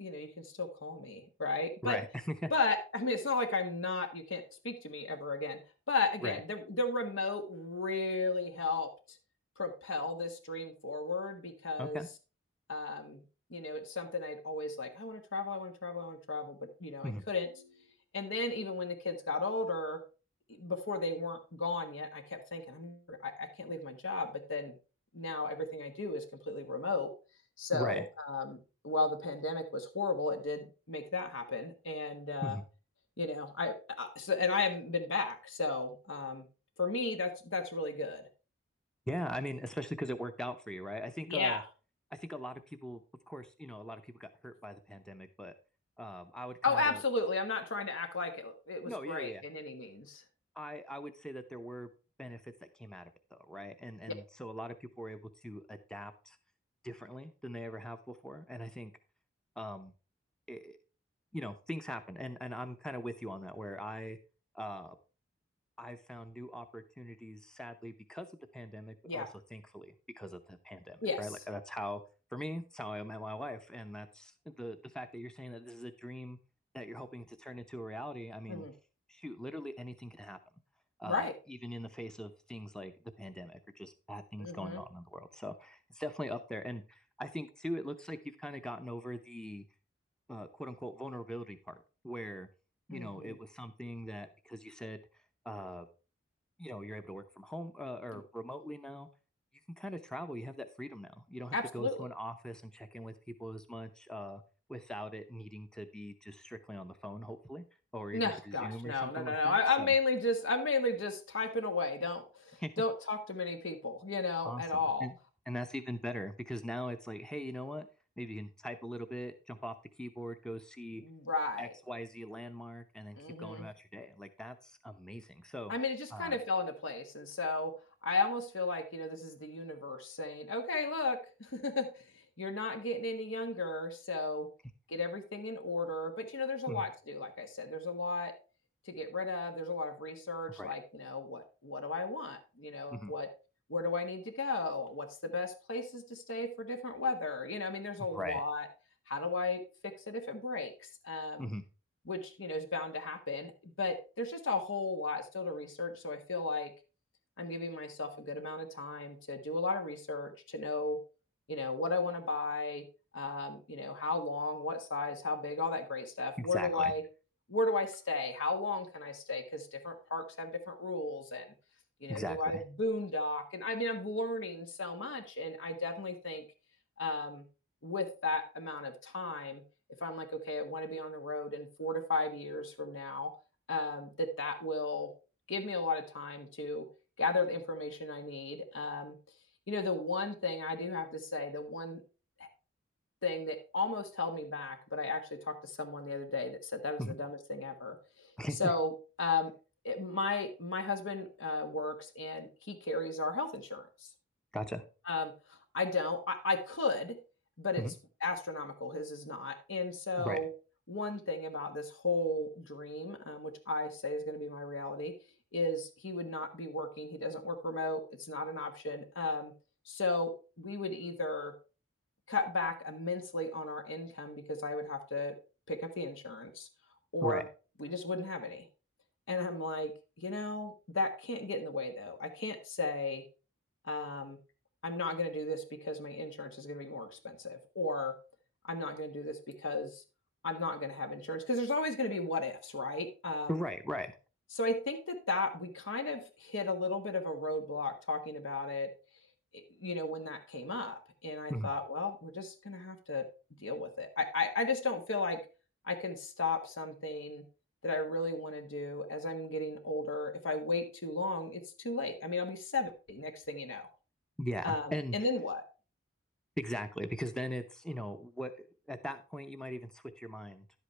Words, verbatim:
you know, you can still call me, right? But, Right. but I mean, it's not like I'm not, you can't speak to me ever again. But again, Right. the, the remote really helped propel this dream forward Okay. because, um, you know, it's something I'd always like, I want to travel, I want to travel, I want to travel, but, you know, I Mhm. couldn't. And then even when the kids got older, before they weren't gone yet, I kept thinking, I'm, never- I, I can't leave my job. But then now everything I do is completely remote. So Right. um, while the pandemic was horrible, it did make that happen. And uh, Mhm. you know, I uh, so and I haven't been back. So um, for me, that's that's really good. Yeah, I mean, especially because it worked out for you, right? I think, uh, Yeah. I think a lot of people, of course, you know, a lot of people got hurt by the pandemic, but um, I would Oh, kind of, absolutely. I'm not trying to act like it, it was no, yeah, yeah, great yeah. in any means. I I would say that there were benefits that came out of it though, right? And Yeah. and so a lot of people were able to adapt differently than they ever have before. And I think um it, you know, things happen, and and I'm kind of with you on that, where I uh I found new opportunities, sadly, because of the pandemic, but Yeah. also thankfully because of the pandemic, right? Like Yes. that's how, for me, it's how I met my wife, and that's the the fact that you're saying that this is a dream that you're hoping to turn into a reality. I mean, Mhm. shoot, literally anything can happen, uh, Right. even in the face of things like the pandemic or just bad things going Hmm. on in the world. So it's definitely up there, and I think too, it looks like you've kind of gotten over the uh, quote unquote vulnerability part, where you know it Hmm. was something that, because you said. Uh, you know, you're able to work from home uh, or remotely now. You can kind of travel. You have that freedom now. You don't have to go to an Absolutely. office and check in with people as much uh, without it needing to be just strictly on the phone, hopefully, or even No, through gosh, Zoom or no, no, something no, like no. that. I, I'm So mainly just I'm mainly just typing away. Don't don't talk to many people, you know, at awesome. And, all. and that's even better because now it's like, hey, you know what? Maybe you can type a little bit, jump off the keyboard, go see Right. X Y Z landmark, and then keep going Hmm. about your day. Like that's amazing. So, I mean, it just kind uh, of fell into place. And so I almost feel like, you know, this is the universe saying, okay, look, you're not getting any younger. So get everything in order. But, you know, there's a lot to do. Like I said, there's a lot to get rid of. There's a lot of research, right. like, you know, what, what do I want? You know, Mhm. what, where do I need to go? What's the best places to stay for different weather? You know, I mean, there's a Right. lot. How do I fix it if it breaks? Um, Mhm. which you know is bound to happen. But there's just a whole lot still to research. So I feel like I'm giving myself a good amount of time to do a lot of research to know, you know, what I want to buy, um, you know, how long, what size, how big, all that great stuff. Where do Exactly. I where do I stay? How long can I stay? Because different parks have different rules. And, you know, do I Exactly. boondock? And I mean, I'm learning so much. And I definitely think um, with that amount of time, if I'm like, okay, I want to be on the road in four to five years from now, um, that that will give me a lot of time to gather the information I need. Um, you know, the one thing I do have to say, the one thing that almost held me back, but I actually talked to someone the other day that said that was the Mhm. dumbest thing ever. So, um, it, my my husband uh, works and he carries our health insurance. Gotcha. Um, I don't. I, I could, but it's Mhm. astronomical. His is not. And Right. so, one thing about this whole dream, um, which I say is going to be my reality, is he would not be working. He doesn't work remote. It's not an option. Um, so we would either cut back immensely on our income because I would have to pick up the insurance, Right. or we just wouldn't have any. And I'm like, you know, that can't get in the way though. I can't say, um, I'm not going to do this because my insurance is going to be more expensive, or I'm not going to do this because I'm not going to have insurance. Because there's always going to be what ifs, right? Um, Right, right. so I think that that we kind of hit a little bit of a roadblock talking about it, i- you know, when that came up. And I Mhm. thought, well, we're just going to have to deal with it. I, I, I just don't feel like I can stop something that I really want to do as I'm getting older. If I wait too long, it's too late. I mean, I'll be seventy next thing you know. Yeah, Um, and and then what? exactly, because then it's, you know, what at that point, you might even switch your mind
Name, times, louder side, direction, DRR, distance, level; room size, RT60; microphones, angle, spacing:
voice 1, 0.0-2.0 2.5-5.6 5.9-9.2 9.6-12.0 12.7-13.2 13.5-20.0 20.5-24.8 25.1-27.1 27.6-32.6 33.2-36.5 36.8-38.2 41.3-41.6 46.6-50.2 69.0-69.3 71.0-71.2 78.5-78.7 81.0-81.3 84.4-84.8 92.9-93.4 98.1-98.2 101.5-102.1 108.1-115.1 121.0-121.7 123.2-123.7 125.7-127.7 128.0-132.0 132.4-134.5 134.9-138.3 138.9-143.3 143.7-148.7 149.1-151.5 152.1-156.7 157.4-161.0 161.5-162.8 163.1-167.0 167.5-171.5 172.0-176.4 177.0-177.4 177.8-179.6 180.0-183.3 183.7-185.1 185.5-186.9 187.2-189.2 189.7-192.0 192.4-192.5 193.2-198.3 198.6-198.9 199.2-199.5 199.8-203.9 205.1-207.2 207.6-207.8 208.2-210.5 210.9-215.2 215.5-219.5 219.8-221.5 222.3-225.4 225.7-226.7 227.1-227.4 227.8-228.7 229.3-229.9 230.2-233.2 233.8-234.4 234.8-238.2 238.6-240.0 240.4-243.6 244.5-248.9 249.5-253.3 253.6-255.4 255.8-257.4 257.8-263.9 264.6-265.6, left 3 dB, 80° left, 7 dB, 1.5 m, -35 dB
voice 2, 1.8-2.5 6.2-6.4 11.8-12.1 17.0-17.2 27.7-28.1 32.4-32.6 39.1-41.6 42.1-45.5 46.0-47.0 48.9-49.4 50.6-51.9 52.2-52.5 52.8-56.4 56.8-58.9 59.6-59.9 60.5-60.8 61.3-64.2 64.5-65.0 65.8-68.3 68.5-72.0 72.3-76.4 76.7-78.7 79.1-80.4 81.0-82.9 83.2-89.6 90.3-91.8 92.0-92.5 92.9-95.0 95.4-95.9 96.6-99.1 99.8-104.4 104.7-107.6 107.9-109.9 112.6-112.7 114.4-114.6 115.0-115.1 115.5-117.9 118.2-121.0 121.6-125.7 126.1-126.4 136.7-136.8 140.6-140.7 142.9-143.1 148.1-148.4 151.4-151.6 166.4-166.9 172.1-172.6 197.0-197.1 198.4-198.7 204.5-204.9 207.8-207.9 210.2-210.4 227.2-227.4 243.5-244.1 251.5-251.7 264.4-265.3 266.6-270.8, equal, 5° left, 8 dB, 0.6 m, -41 dB
11.0 x 8.2 x 3.3 m, 0.32 s
head